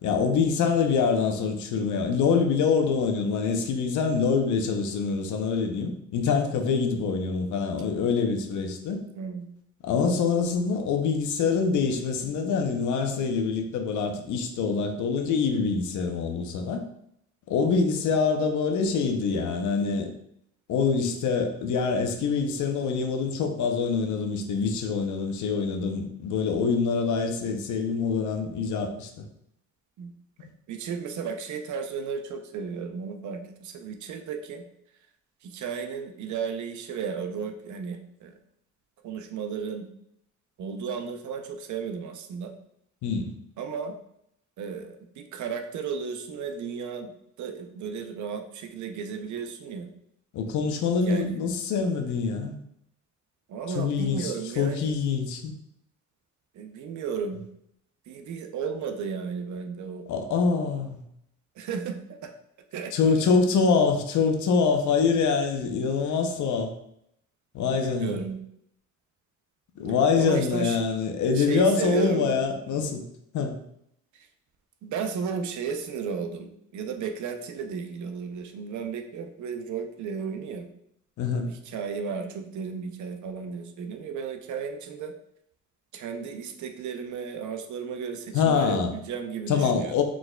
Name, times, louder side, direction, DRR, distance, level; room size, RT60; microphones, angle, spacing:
voice 1, 0.0-9.0 9.8-16.8 17.5-20.1 20.7-29.2 43.0-43.3 50.3-52.5 53.8-55.5 60.1-61.0 62.9-66.7 67.5-68.2 69.8-73.0 73.3-73.6 81.2-81.6 88.3-88.9 89.5-90.0, left 5 dB, 75° left, 5 dB, 0.7 m, -25 dB
voice 2, 9.1-9.5 17.7-17.8 30.0-30.1 30.7-34.6 35.4-38.4 39.0-39.9 40.6-42.5 43.6-44.0 44.6-49.9 51.1-51.4 53.5-54.9 56.5-57.4 58.1-60.1 61.6-62.3 62.7-63.0 67.7-68.4 70.2-70.8 71.3-72.4 74.1-74.3 74.8-80.7 81.6-85.1 85.9-90.0, right 6 dB, 70° right, 6 dB, 0.7 m, -34 dB
4.7 x 4.1 x 2.3 m, 0.75 s
cardioid pair, 90°, 30 cm